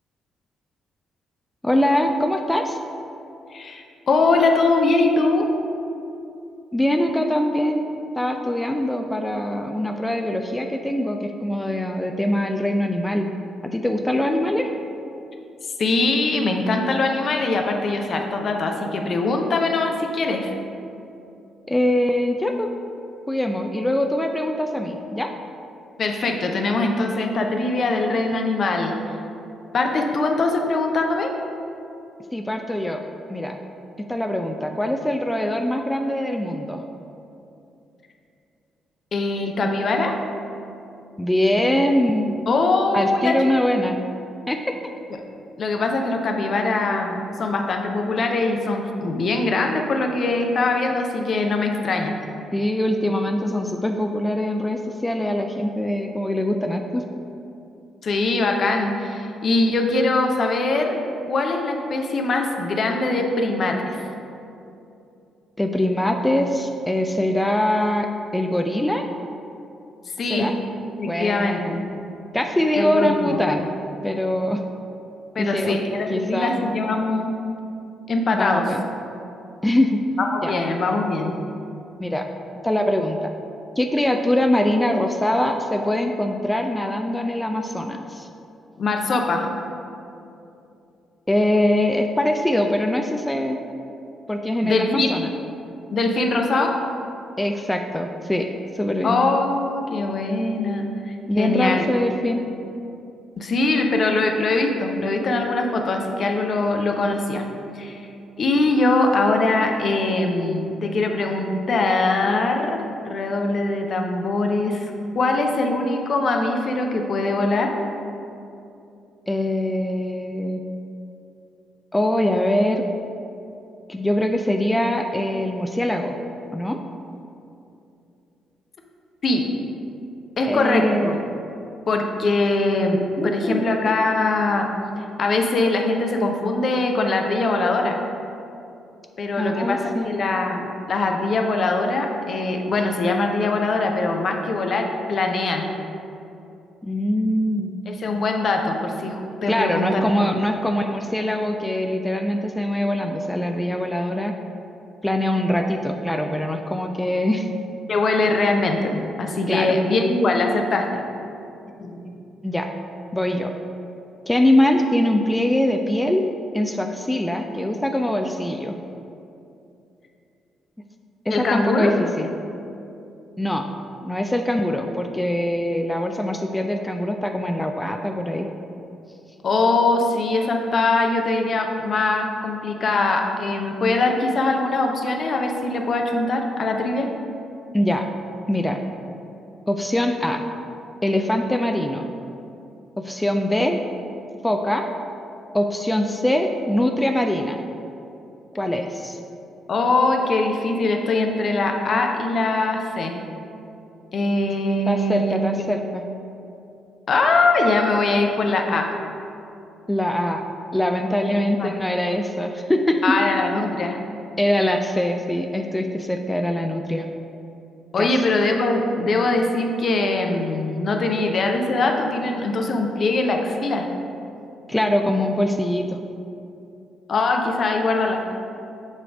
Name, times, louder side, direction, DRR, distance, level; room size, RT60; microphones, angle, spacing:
voice 1, 1.6-2.8 6.7-7.9 8.1-13.3 13.6-14.7 21.7-22.7 23.3-25.3 32.3-33.0 33.3-33.6 34.1-36.8 41.2-42.3 42.9-44.0 44.5-44.8 52.5-57.0 65.6-68.1 68.3-69.0 70.3-70.5 71.0-71.8 72.3-73.7 74.0-74.6 75.4-75.8 76.1-76.6 78.3-78.8 79.6-80.0 80.4-80.5 82.0-82.3 82.6-83.3 83.8-88.3 91.3-93.6 94.3-95.3 97.4-98.5 98.8-99.2 101.3-102.4 119.3-120.6 121.9-122.8 123.9-126.2 126.5-126.8 130.5-131.2 133.2-133.7 139.4-140.1 146.8-147.7 149.5-154.3 155.0-157.5 159.5-159.7 162.4-162.7 163.1-163.5 164.3-166.2 166.5-168.8 171.3-172.3 173.4-173.7 174.0-178.5 187.7-188.0 188.5-188.8 189.7-190.4 191.0-192.1 193.0-193.8 194.4-194.8 195.5-197.6 198.6-199.2 204.9-206.0 209.9-210.4 210.7-213.2 214.4-217.0 218.0-218.2 224.7-226.0, left 1 dB, 10° left, 4 dB, 0.4 m, -23 dB
voice 2, 3.5-5.5 15.8-20.5 26.0-29.0 29.7-31.3 39.1-40.1 42.5-43.6 45.6-52.1 58.0-61.0 61.3-64.0 70.2-70.5 71.0-71.9 72.8-73.4 75.3-77.3 78.1-78.7 80.3-81.3 88.8-89.5 94.6-95.2 95.9-96.8 99.0-101.9 103.4-107.4 107.7-108.1 108.4-117.7 129.2-129.5 130.4-131.2 131.9-134.7 135.2-138.0 139.2-145.7 147.9-150.3 157.9-161.0 161.8-162.0 171.3-171.9 179.4-187.1 199.7-203.2 204.1-205.3 207.1-208.9 211.3-211.8 213.0-214.0 217.9-223.9 227.1-228.3, left 3 dB, 50° left, 3 dB, 0.6 m, -22 dB
7.3 x 3.2 x 5.0 m, 2.7 s
figure-of-eight pair, 40°, 0 cm